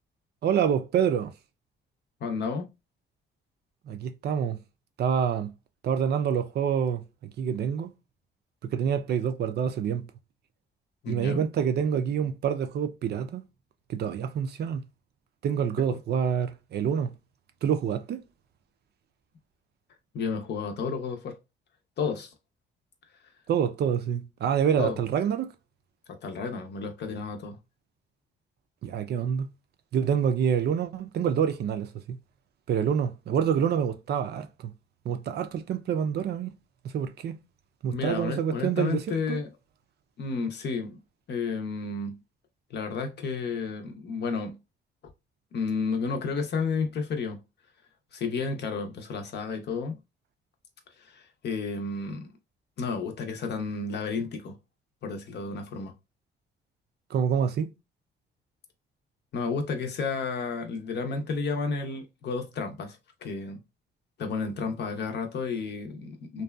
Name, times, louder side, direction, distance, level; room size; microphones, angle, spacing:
voice 1, 0.4-1.3 3.9-4.6 5.0-5.5 5.8-7.0 7.4-7.9 8.7-10.0 11.1-13.4 13.9-14.8 15.4-17.1 17.6-18.2 23.5-25.5 28.8-29.5 29.9-32.2 32.7-34.5 35.1-36.5 36.9-37.4 37.8-39.4 57.1-57.7, right 8 dB, 55° right, 0.4 m, -27 dB
voice 2, 2.2-2.7 11.0-11.5 15.9-16.0 20.1-21.4 22.0-22.3 24.8-25.0 26.2-27.6 37.9-39.5 40.2-41.0 41.3-42.2 42.7-44.6 45.5-47.4 48.1-50.0 51.0-52.3 52.8-54.6 55.0-55.9 59.3-63.6 64.2-66.4, left 4 dB, 60° left, 0.6 m, -31 dB
2.6 x 2.2 x 2.2 m
cardioid pair, 90°, 20 cm